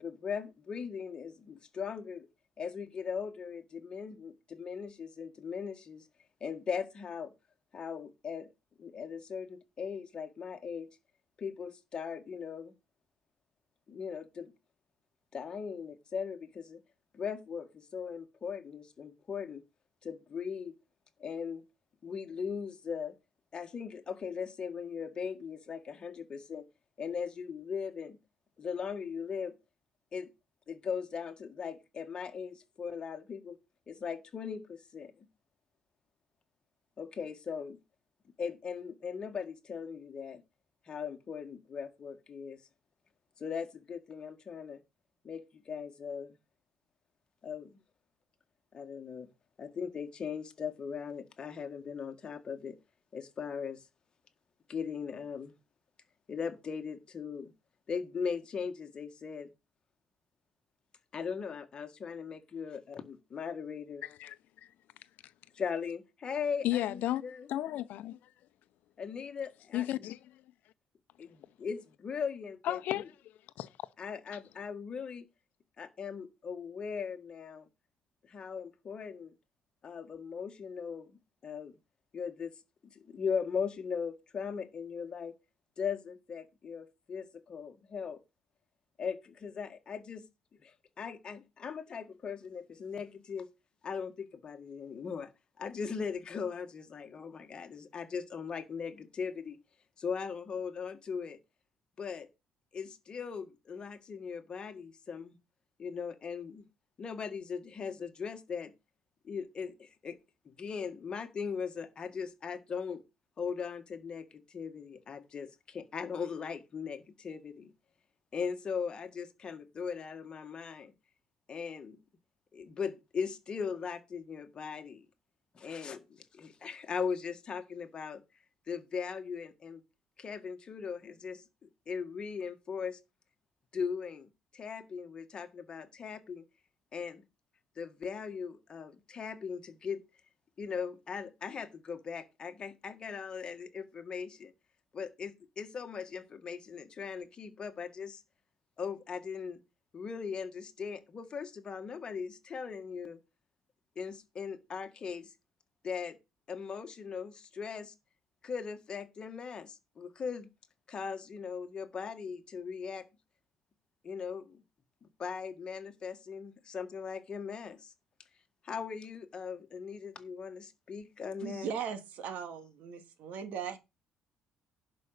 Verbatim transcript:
But breath, breathing is stronger. As we get older, it dimin- diminishes and diminishes. And that's how, how at, at a certain age, like my age, people start, you know, you know, de- dying, et cetera, because breath work is so important. It's important to breathe, and we lose the, I think, okay, let's say when you're a baby, it's like one hundred percent. And as you live, and the longer you live, it it goes down to, like, at my age, for a lot of people, it's like twenty percent. Okay, so, and, and, and nobody's telling you that, how important breath work is. So that's a good thing. I'm trying to make you guys, uh, uh, I don't know, I think they changed stuff around it. I haven't been on top of it as far as getting um, it updated to, they made changes, they said. I don't know, I, I was trying to make you a, a moderator, Charlene. Hey, Yeah, don't Anita. don't worry about it. Anita, You I, can. it, it's brilliant Oh, that here. I, I, I really I am aware now how important of emotional uh, your this your emotional trauma in your life does affect your physical health. And because I, I just I, I I'm a type of person, if it's negative, I don't think about it anymore. I just let it go. I'm just like, oh my God, this, I just don't like negativity, so I don't hold on to it. But it still locks in your body some, you know, and nobody's ad- has addressed that. It, it, it, again, my thing was, uh, I just I don't hold on to negativity. I just can't. I don't like negativity. And so I just kind of throw it out of my mind. And but it's still locked in your body. And I was just talking about the value, and, and Kevin Trudeau has just it reinforced doing tapping. We're talking about tapping and the value of tapping to get, you know, I I have to go back. I got I got all of that information, but it's it's so much information and trying to keep up. I just oh I didn't really understand. Well, first of all, nobody's telling you in in our case that emotional stress could affect M S, or could cause, you know, your body to react, you know, by manifesting something like M S. How are you, uh, Anita? Do you want to speak on that? Yes, um, Miss Linda,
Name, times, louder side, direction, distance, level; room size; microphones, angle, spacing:
voice 1, 0.0-2.3 2.6-6.1 6.4-7.3 7.7-8.5 8.8-10.9 11.4-12.7 13.9-14.5 15.3-16.8 17.1-19.6 20.0-20.8 21.2-21.6 22.0-23.2 23.5-26.7 27.0-28.2 28.6-29.5 30.1-30.3 30.7-33.6 33.9-35.3 37.0-37.8 38.4-40.4 40.9-42.6 43.4-44.8 45.2-46.3 47.4-47.8 48.7-49.3 49.6-52.8 53.1-53.8 54.7-55.5 56.3-57.5 57.9-59.5 61.1-64.0 65.5-67.5 69.0-69.9 71.2-73.1 74.0-75.3 75.8-77.7 78.2-79.3 79.8-81.8 82.1-82.6 82.8-85.3 85.8-88.2 89.0-90.3 90.5-93.5 93.8-95.3 95.6-99.6 100.0-101.4 102.0-102.3 102.7-105.4 105.8-106.6 107.0-108.7 109.2-110.2 110.5-113.0 113.4-117.7 118.3-120.9 121.5-122.0 122.5-125.1 125.5-128.2 128.7-129.8 130.2-133.0 133.7-136.5 136.9-137.2 137.8-140.0 140.6-144.5 144.9-148.2 148.8-149.6 149.9-153.2 154.0-155.3 155.8-156.2 156.5-157.9 158.4-160.5 160.9-163.1 164.0-164.6 165.2-167.9 168.6-171.7, left 6 dB, 30° left, 1.8 m, -39 dB
voice 2, 64.0-64.3 66.6-67.2 67.5-68.2 69.7-70.4 72.6-73.0 73.6-73.7, left 14 dB, 75° left, 0.8 m, -33 dB
voice 3, 171.4-173.8, right 7 dB, 70° right, 1.9 m, -38 dB
11.0 x 5.3 x 6.7 m
cardioid pair, 155°, 3 cm